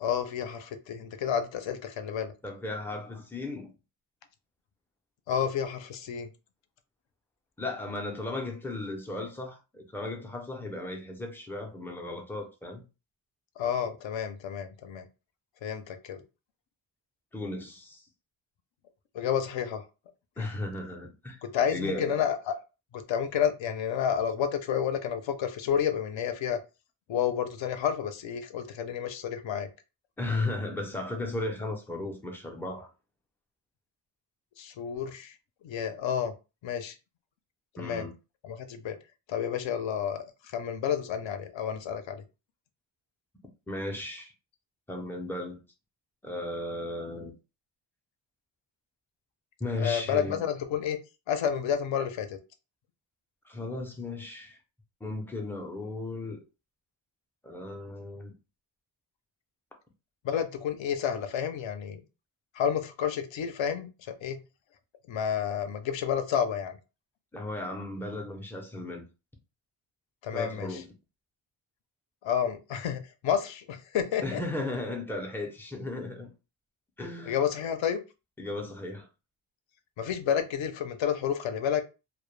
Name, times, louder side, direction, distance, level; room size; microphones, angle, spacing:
voice 1, 0.0-2.3 5.3-6.3 13.6-15.1 15.6-16.2 19.1-19.8 20.4-20.5 21.4-22.6 22.9-26.6 27.1-29.7 34.6-35.4 35.6-36.3 36.6-36.9 37.8-38.1 38.4-39.0 39.3-42.2 49.8-51.0 51.3-52.4 60.2-62.0 62.5-63.9 64.2-64.4 65.1-66.7 70.2-70.8 72.2-74.4 77.3-78.0 80.0-81.8, left 8 dB, 65° left, 0.5 m, -30 dB
voice 2, 2.4-3.7 7.6-12.8 17.3-18.0 20.4-21.4 21.7-22.2 30.2-32.9 37.8-38.1 43.7-44.3 44.9-45.6 46.2-47.3 49.6-50.4 53.4-54.6 55.0-56.4 57.4-58.3 67.3-69.0 70.3-70.9 74.2-76.3 77.0-77.4 78.4-79.1, left 2 dB, 5° left, 0.3 m, -35 dB
2.1 x 2.1 x 3.0 m
wide cardioid pair, 155°, 49 cm